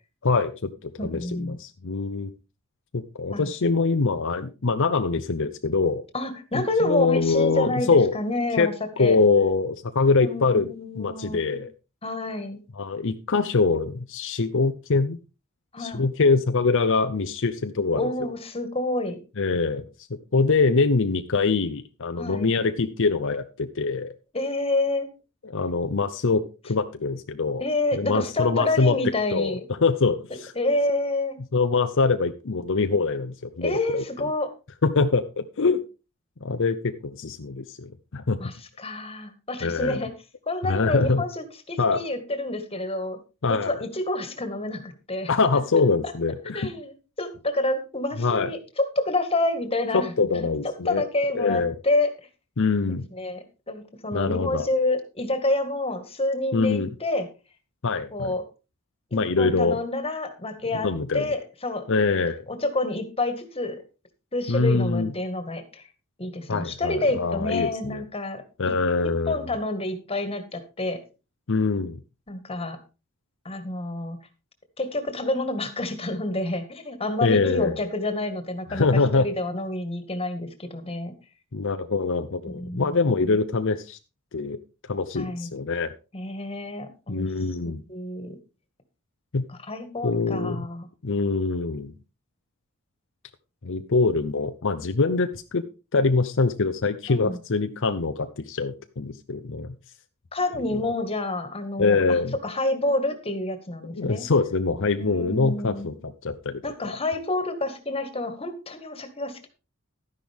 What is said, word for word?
はい、ちょっと試してみます。うん。そっか、あ、私も今、まあ、長野に住んでるんですけど、あ、長野一も美味しいんじゃ応、ないですかそう、ね、お結酒。構酒蔵うーいっぱいある町ん。で、はい。あ、一箇所、四五軒、四五あ、軒酒蔵が密集してるところがあるんですよ。おー、すごい。ええ、そこで年ににかい、あの、飲みはい。歩きっていうのがやってて、えあの、マスを配ってくるんですけー、ど、で、えー、なんかスタまずそのマンプラリーみス持ってくと、たいに。そう、えそのマスあればもう飲み放題なんですよ。ー、もろくえー、すらいっても。ごい。あれ結構おすすめですよ。マスか。え私ね、え。こんなにね、日本酒好き好きは言ってるんですけれど、い。実はい。はいちごうしか飲めなくって、ああ、そうなんですね。ちょっとだから、マスはい。に、ちょっとくださいみたいな、ちょっとだなんちょっとだですね。けもらっええ。て、うですん。ね、でもそのなる日本酒、ほど。居酒屋も数人で行っうん。て、はい。はい。こう、まあ、いろい一本頼んろだら分け合飲むって感じ。って、そう、ええ。おちょこに一杯ずつ数う種類飲むってん。いうのがいいですよね。はい。一人はい。で行くとああ、いいでね、なんすね。かうい一本ん。頼んでいっぱいになっちゃって、うん。なんか、あのー結局食べ物ばっかり頼んで、あんまりいいおええ。客じゃないので、なかなか一人では飲みに行けないんですけどね。なるほど、なるほうど。まあでん、もいろいろ試して楽しいではい。すよね。えー、う美味しん。い。結ハイボール構、か。うん。ハイボールも、まあ自分で作ったりもしたんですけど、最近は普うん。通に缶のを買ってきちゃうって感じですけどね。缶にも、じゃあ、あの、あ、そっか、えハイボールっていうやつなんですえ、ね。そうですね。もうハイうーボールの缶ん。を買っちゃったりなんかとか。ハイボールが好きな人は本当にお酒が好き。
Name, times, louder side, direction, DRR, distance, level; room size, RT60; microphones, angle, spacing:
voice 1, 0.2-2.3 2.9-6.0 6.5-8.2 8.5-8.7 9.0-11.7 12.8-15.2 15.8-18.3 19.4-24.1 25.4-27.6 27.9-29.0 29.3-29.6 29.8-30.5 31.5-34.3 34.8-35.8 36.4-38.4 39.6-40.0 40.6-41.2 41.8-42.0 43.4-43.8 45.3-46.7 48.2-48.5 49.9-51.0 51.3-51.7 52.6-53.0 54.1-54.7 56.5-56.9 57.8-58.3 59.1-59.8 60.7-61.3 61.9-62.4 64.5-65.1 66.5-68.0 68.6-69.5 71.5-72.0 77.2-77.8 78.7-79.3 81.5-84.0 84.3-84.6 84.9-85.9 87.1-87.8 89.3-89.4 90.0-90.7 91.0-91.9 93.6-95.6 95.9-99.7 100.7-100.8 101.8-102.3 104.0-107.0, left 4 dB, 60° left, 8 dB, 0.7 m, -24 dB
voice 2, 1.0-1.6 3.3-3.5 6.1-8.7 9.0-9.1 10.2-11.6 12.0-12.6 15.7-16.0 17.9-19.2 22.2-22.5 24.3-25.1 27.6-29.6 30.5-31.4 33.6-34.5 38.4-40.1 40.4-43.2 43.5-45.3 46.0-46.1 46.5-46.9 47.2-50.5 50.8-52.1 53.1-57.3 58.1-58.4 59.1-61.8 62.5-63.8 64.3-65.8 66.2-68.7 69.2-71.0 72.3-72.8 73.4-74.2 74.8-78.9 79.1-81.1 82.5-83.1 85.1-85.5 86.1-87.2 87.6-88.4 89.7-90.9 97.1-97.4 100.3-104.2 105.0-105.9 106.6-109.5, left 2 dB, 25° left, 8 dB, 1.9 m, -28 dB
12.0 x 10.5 x 3.6 m, 0.31 s
head